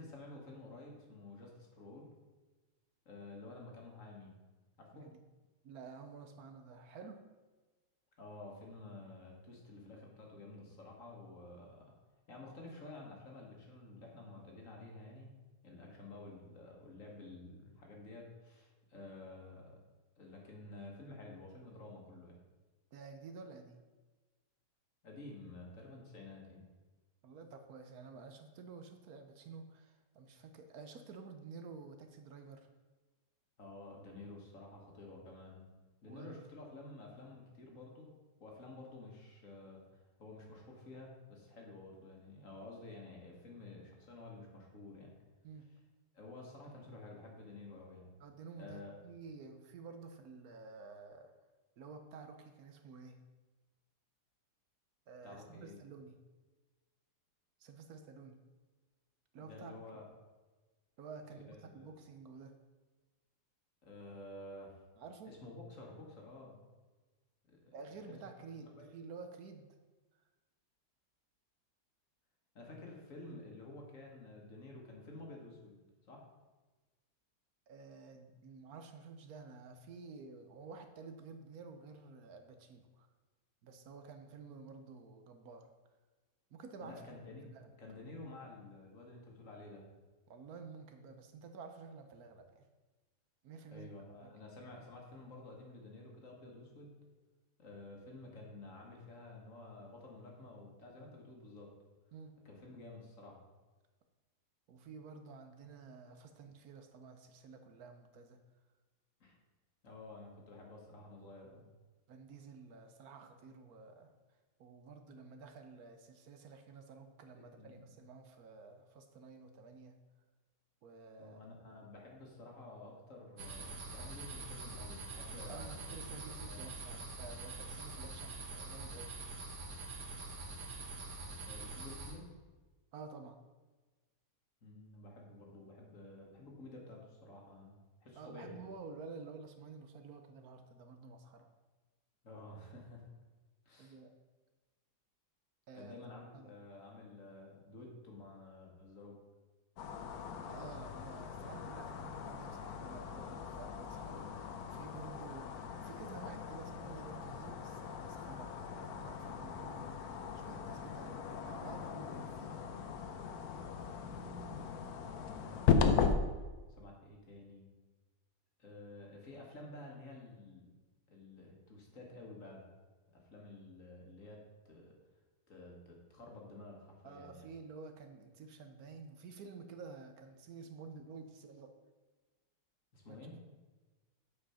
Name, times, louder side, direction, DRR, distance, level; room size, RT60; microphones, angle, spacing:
voice 1, 0.0-2.1 3.1-4.3 4.8-5.1 8.2-11.9 12.3-15.3 15.6-19.8 20.2-22.4 25.0-26.7 33.6-35.7 36.0-38.1 38.4-45.1 46.1-48.1 48.6-48.9 55.2-55.8 59.4-60.0 61.4-61.9 63.8-64.8 65.2-66.6 67.5-67.7 68.1-68.2 68.7-68.9 72.6-76.2 86.8-87.5 87.8-89.9 93.7-96.9 97.6-101.7 102.5-103.4 109.2-109.3 109.8-111.7 117.3-117.9 121.2-126.0 126.3-126.8 131.5-132.3 134.6-138.7 142.2-143.0 143.7-144.0 145.7-149.2 165.4-165.9 166.7-167.7 168.6-170.7 171.1-172.7 173.1-175.0 175.5-177.5 182.9-183.3, left 2 dB, 50° left, 0 dB, 1.9 m, -51 dB
voice 2, 5.6-7.2 22.9-23.8 27.2-32.7 36.1-36.5 45.4-45.7 48.2-51.3 51.8-53.2 55.1-56.2 57.6-58.4 59.3-60.0 61.0-62.6 65.0-65.3 67.7-69.8 70.1-70.2 77.7-83.1 83.6-85.7 86.5-87.8 90.3-92.7 93.4-93.9 94.2-94.3 102.1-102.3 104.7-108.4 112.1-114.1 114.6-120.0 120.8-121.4 125.5-129.1 132.9-133.4 138.2-141.5 143.8-144.1 145.7-146.0 146.3-146.5 150.5-162.6 177.0-181.7 183.0-183.5, right 4 dB, 70° right, 7 dB, 1.2 m, -51 dB
sound 1, 123.4-132.1, right 3 dB, 90° right, 2.0 m, -45 dB
sound 2, 149.8-166.2, left 6 dB, 70° left, 1.1 m, -37 dB
8.3 x 5.0 x 5.6 m, 1.3 s
omnidirectional pair, 1.7 m